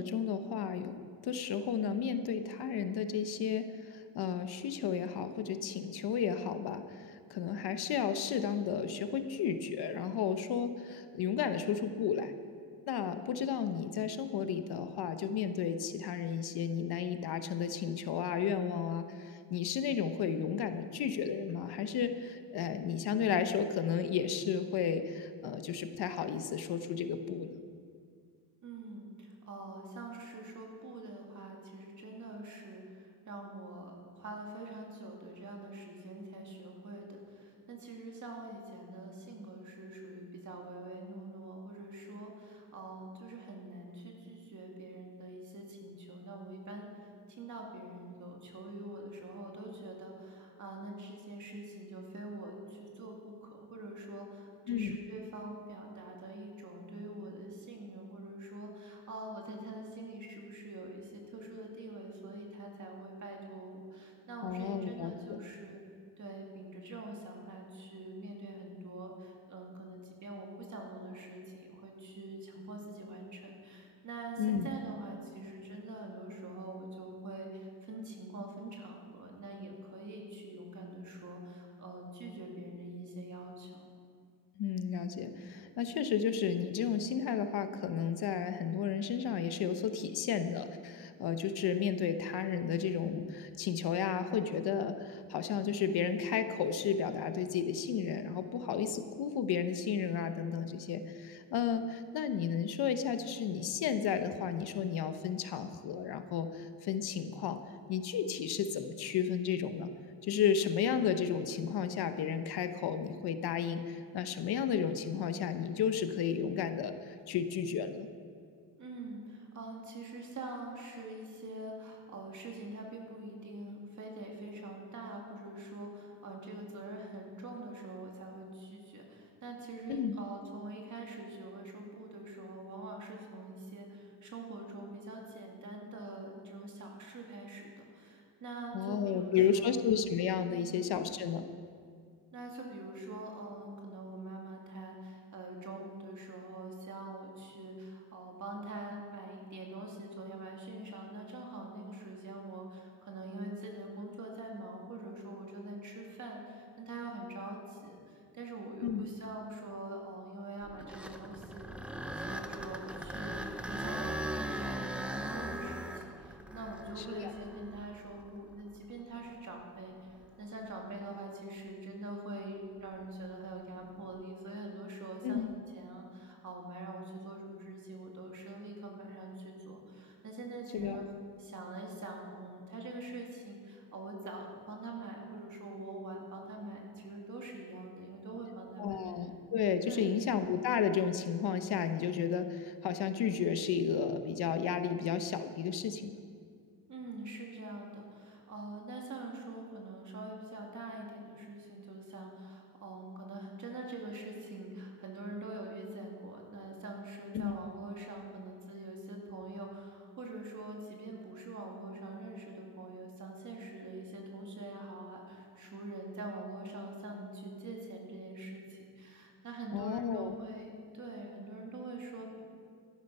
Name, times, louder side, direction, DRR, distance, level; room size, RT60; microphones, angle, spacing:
voice 1, 0.0-12.3 12.9-27.6 54.7-55.0 64.4-65.4 74.4-74.7 84.6-107.6 107.9-109.9 110.2-118.1 129.9-130.2 138.7-141.4 158.8-159.0 167.0-167.3 175.2-175.5 180.7-181.0 188.8-196.2 207.3-207.5 219.7-220.4, left 7 dB, 65° left, 9 dB, 0.9 m, -33 dB
voice 2, 28.6-65.8 66.2-83.9 118.8-139.7 140.5-140.9 142.3-161.7 162.0-169.9 170.4-181.1 181.4-189.0 189.9-190.2 196.9-222.4, right 2 dB, 45° right, 1 dB, 2.3 m, -45 dB
sound 1, 160.6-168.7 169.3-169.4 170.1-170.3 173.8-174.1, right 1 dB, 5° right, 0.6 m, -40 dB
13.0 x 11.5 x 5.5 m, 2.1 s
cardioid pair, 135°, 41 cm